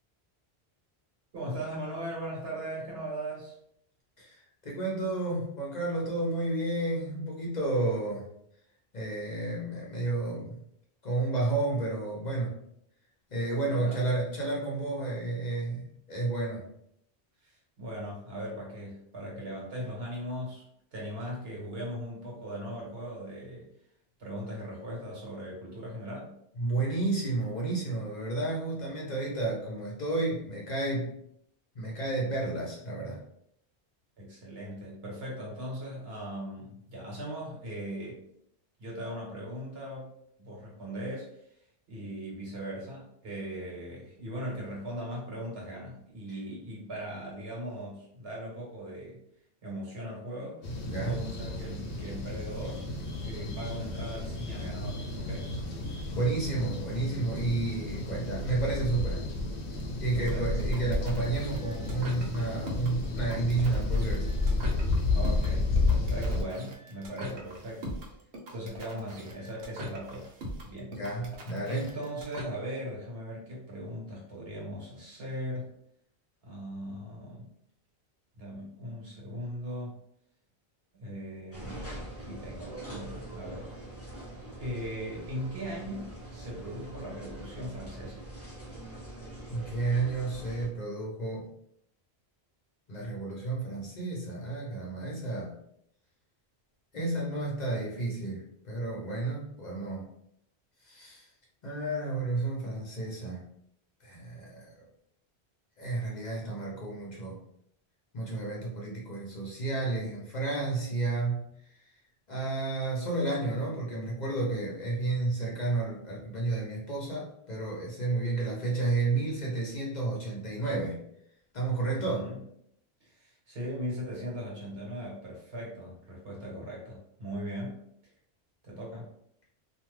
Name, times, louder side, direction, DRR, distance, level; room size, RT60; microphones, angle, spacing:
voice 1, 1.3-3.5 13.6-14.0 17.4-20.6 20.9-23.7 24.2-26.4 34.2-38.2 38.8-40.1 40.4-41.5 41.9-49.2 49.6-50.6 51.0-52.8 53.2-55.5 60.1-60.9 65.1-68.0 68.5-70.3 70.6-70.9 71.6-75.7 76.4-77.5 78.4-80.0 80.9-83.7 84.6-88.2 121.9-122.4 123.0-127.8 128.6-129.1, equal, 65° right, -4 dB, 1.3 m, -39 dB
voice 2, 4.2-8.3 8.9-10.6 11.0-12.6 13.3-16.7 26.6-31.2 31.7-33.2 50.8-51.2 56.1-59.2 60.0-64.3 70.9-71.8 89.5-91.5 92.9-95.6 96.9-100.1 100.8-101.3 101.6-103.4 104.0-104.9 105.8-107.4 108.1-111.8 112.3-121.0 121.5-122.3, right 2 dB, 45° left, -3 dB, 0.8 m, -31 dB
sound 1, 50.6-66.4, left 2 dB, 85° left, 0.9 m, -32 dB
sound 2, 60.1-72.4, equal, 85° right, 1.0 m, -42 dB
sound 3, 81.5-90.7, right 1 dB, 20° left, 0.5 m, -43 dB
2.5 x 2.3 x 3.1 m, 0.71 s
omnidirectional pair, 1.1 m